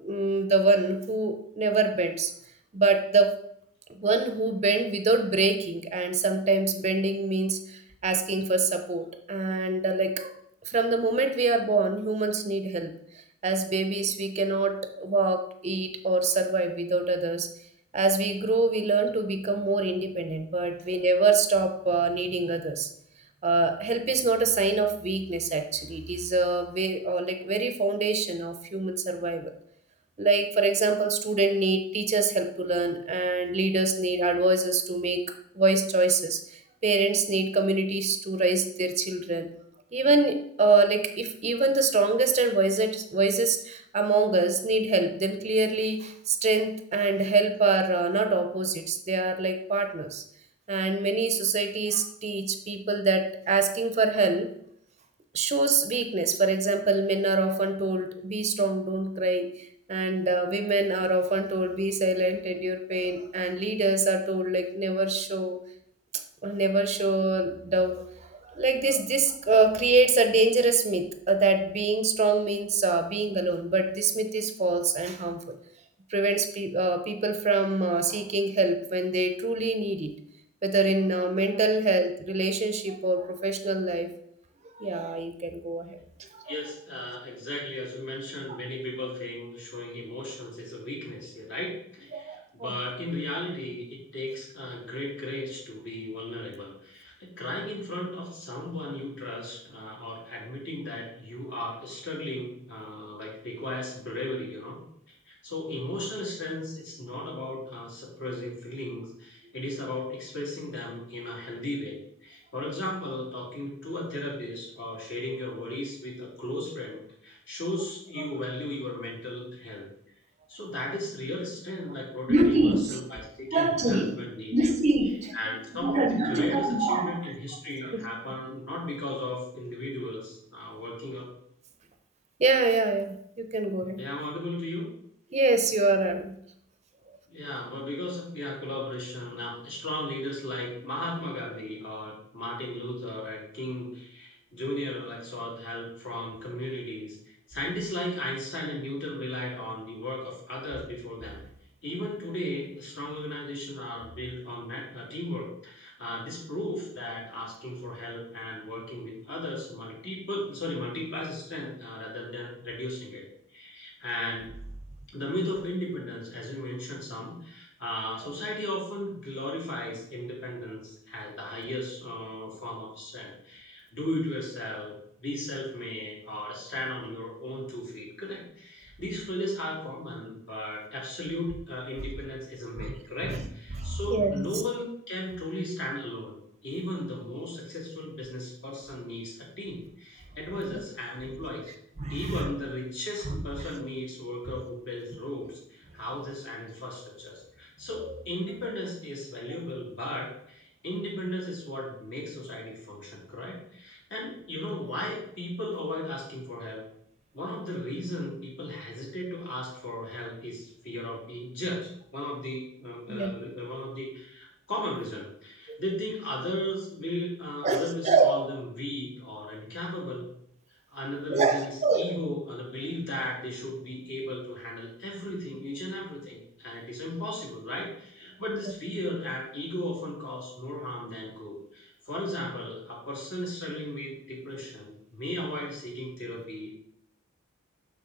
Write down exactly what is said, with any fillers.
mm, the one who never bends, but the one who bend without breaking. And sometimes bending means asking for support. And uh, like from the moment we are born, humans need help. As babies, we cannot walk, eat, or survive without others. As we grow, we learn to become more independent, but we never stop uh, needing others. Uh, help is not a sign of weakness, actually. It is a way, or like very foundation of human survival. Like for example, student need teachers help to learn, and leaders need advisors to make wise choices. Parents need communities to raise their children. Even uh, like if even the strongest and wisest, wisest among us need help, then clearly strength and help are uh, not opposites, they are like partners. And many societies teach people that asking for help shows weakness. For example, men are often told, be strong, don't cry, and uh, women are often told, be silent, endure pain, and leaders are told, like, never show, never show doubt. Like this, this uh, creates a dangerous myth uh, that being strong means uh, being alone, but this myth is false and harmful. It prevents pe- uh, people from uh, seeking help when they truly need it, whether in uh, mental health, relationship, or professional life. Yeah, you can go ahead. Yes, uh, exactly. As you mentioned, many people think showing emotions is a weakness, yeah, right? But in reality, it takes uh, great courage to be vulnerable. Like crying in front of someone you trust uh, or admitting that you are struggling uh, like requires bravery, you know. So emotional strength is not about uh, suppressing feelings. It is about expressing them in a healthy way. For example, talking to a therapist or sharing your worries with a close friend shows you value your mental health. So that is real strength, like protecting yourself by seeking help Captain, when needed. receipt. And some of the greatest achievement in history happen not because of individuals uh, working. On, Yeah, yeah, yeah. You can go ahead. yeah, I'm audible to you. Yes, you are. Um, Yeah, but because of yeah collaboration, uh, strong leaders like Mahatma Gandhi or Martin Luther and King Junior like sought help from communities. Scientists like Einstein and Newton relied on the work of others before them. Even today, strong organizations are built on net, uh, teamwork. Uh, this proof that asking for help and working with others multiple sorry multiplies strength uh, rather than reducing it. And the myth of independence, as you mentioned, some uh, society often glorifies independence as the highest uh, form of strength. Do it yourself, be self-made, or stand on your own two feet. Correct. These phrases are common, but absolute uh, independence is a myth. Correct. So no yes. one can truly stand alone. Even the most successful business person needs a team, advisors, and employees. Even the richest person needs worker who build roads, houses, and infrastructures. So independence is valuable, but independence is what makes society function, correct? And you know why people avoid asking for help? One of the reason people hesitate to ask for help is fear of being judged. One of the uh, Yeah. uh, re- uh, one of the common reason. They think others will uh, other will call them weak or incapable. Another reason is ego, uh, the belief that they should be able to handle everything, each and everything, and it is impossible, right? But this fear and ego often cause more harm than good. For example, a person struggling with depression may avoid seeking therapy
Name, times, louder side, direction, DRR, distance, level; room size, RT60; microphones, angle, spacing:
voice 1, 0.0-2.3 2.7-3.4 4.0-10.4 10.7-17.5 17.9-22.9 23.4-29.5 30.2-35.2 35.6-39.5 39.9-50.2 50.7-54.5 55.3-65.6 66.4-75.6 76.1-80.1 80.6-84.1 84.7-86.0 86.3-86.4 92.1-92.7 118.2-118.3 122.3-123.0 123.5-124.1 124.5-125.3 125.8-127.2 127.8-128.0 132.4-134.0 135.3-136.4 182.8-182.9 183.3-183.4 183.7-184.4 190.7-190.8 192.0-192.3 213.1-213.3 215.7-215.8 217.6-218.5 221.3-222.2, right 3 dB, 35° right, 8 dB, 0.5 m, -25 dB
voice 2, 86.4-104.8 105.1-119.9 120.5-124.7 125.3-131.3 134.0-134.9 137.3-151.4 151.8-163.3 163.5-164.5 165.1-191.7 192.1-206.8 207.3-220.3 220.9-236.7, left 1 dB, 65° left, -3 dB, 2.7 m, -36 dB
6.7 x 6.0 x 3.7 m, 0.69 s
head